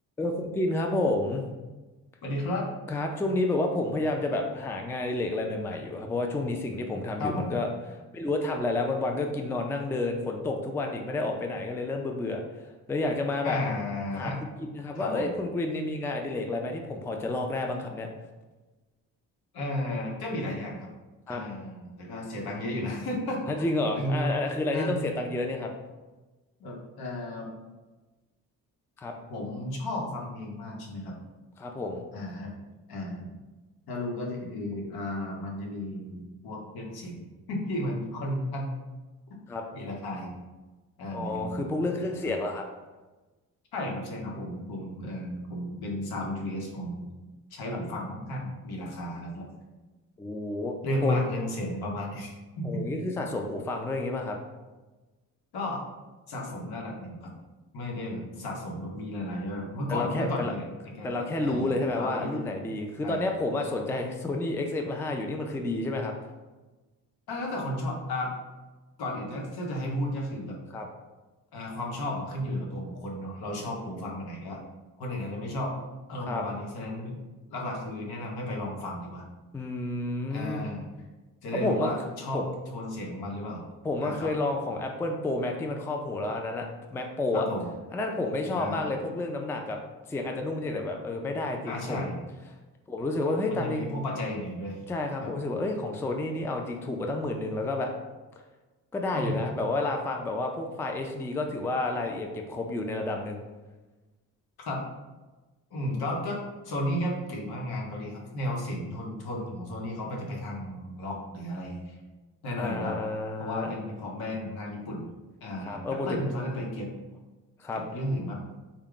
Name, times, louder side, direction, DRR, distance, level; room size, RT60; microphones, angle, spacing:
voice 1, 0.2-1.4 2.9-7.7 8.1-12.6 12.9-13.6 14.2-14.3 14.6-18.1 21.3-21.4 23.5-25.7 29.0-29.1 31.6-32.0 39.5-39.6 41.1-42.6 47.7-47.8 50.2-50.7 51.0-51.2 52.6-54.4 59.9-60.5 61.0-66.1 70.7-70.9 76.3-76.4 79.5-80.7 81.5-82.4 83.8-87.4 87.9-89.8 90.1-92.0 92.9-93.9 94.9-97.9 98.9-103.4 112.6-113.7 115.7-116.2 117.6-117.8, left 2 dB, 5° left, 3 dB, 0.3 m, -30 dB
voice 2, 2.2-2.7 7.2-7.5 13.4-14.4 15.0-15.3 19.5-20.9 21.3-23.4 23.9-24.3 24.7-25.0 26.6-27.5 29.3-31.2 32.1-32.6 32.9-33.3 33.9-38.7 39.3-39.4 39.7-40.3 41.0-41.7 42.0-42.4 43.7-47.1 47.5-49.5 50.8-52.9 55.5-55.8 56.3-57.3 57.7-62.4 63.0-63.2 67.3-68.3 69.0-70.6 71.5-74.6 75.0-75.8 76.1-77.2 77.5-79.2 80.3-80.9 81.4-82.4 82.7-83.7 84.0-84.3 87.3-87.7 88.5-88.8 91.7-92.2 93.5-94.8 95.2-95.3 99.1-99.4 104.7-104.8 105.7-106.4 106.6-112.0 112.4-113.0 113.4-115.1 115.4-116.9 117.7-118.3, left 1 dB, 75° left, -1 dB, 1.0 m, -33 dB
3.3 x 2.2 x 3.7 m, 1.2 s
supercardioid pair, 75°, 38 cm